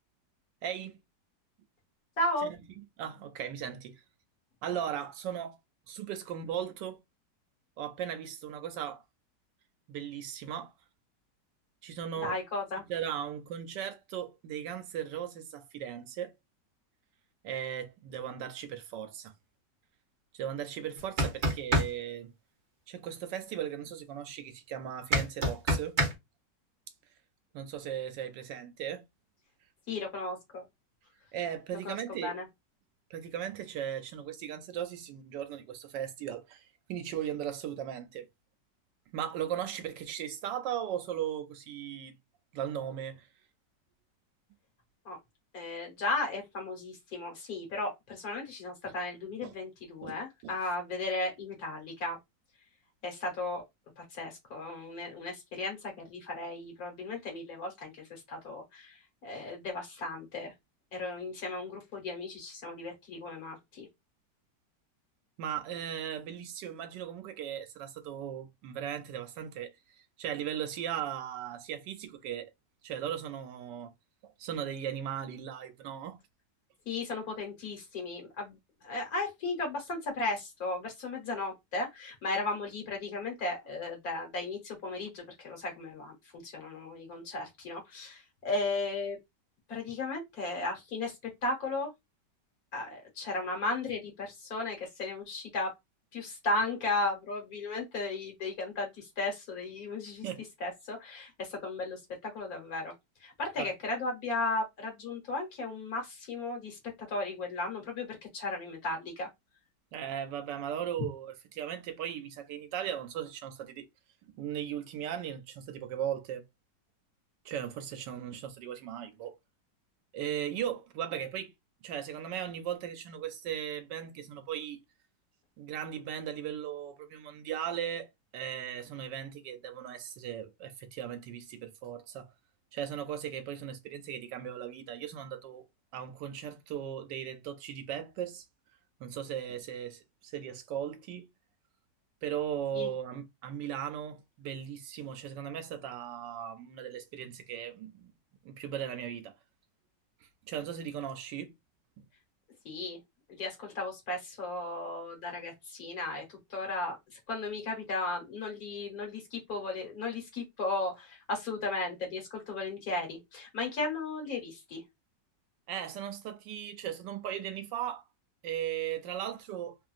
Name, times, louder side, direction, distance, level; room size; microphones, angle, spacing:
voice 1, 0.6-1.0 2.4-4.0 4.6-5.6 5.9-7.0 7.8-9.0 9.9-10.7 11.8-12.4 12.9-16.3 17.4-19.3 20.3-22.3 22.9-26.0 27.5-29.0 31.3-32.3 33.1-38.3 39.1-42.1 42.5-43.3 49.4-49.5 50.0-50.2 50.4-50.5 65.4-69.8 70.2-72.5 72.8-73.9 74.2-76.2 100.2-100.4 103.6-103.7 109.9-113.9 114.4-116.4 117.4-119.4 120.1-121.5 121.8-124.8 125.6-132.3 132.7-135.7 135.9-138.4 139.0-141.3 142.2-148.1 148.4-149.3 150.5-151.5 165.7-168.0 168.4-169.8, right 10 dB, 85° right, 1.2 m, -37 dB
voice 2, 2.2-2.5 12.1-12.8 29.9-30.6 31.8-32.5 45.0-45.2 45.5-52.2 53.0-53.7 54.0-60.5 60.9-63.9 76.8-78.6 78.8-89.2 89.7-91.9 92.7-95.7 96.1-100.3 100.6-102.9 103.2-106.8 107.1-109.3 142.7-142.9 152.6-153.0 153.3-164.8, left 2 dB, 60° left, 1.5 m, -35 dB
sound 1, 21.0-21.9 25.1-26.1, right 1 dB, 35° right, 0.9 m, -26 dB
3.1 x 2.5 x 2.4 m
omnidirectional pair, 1.9 m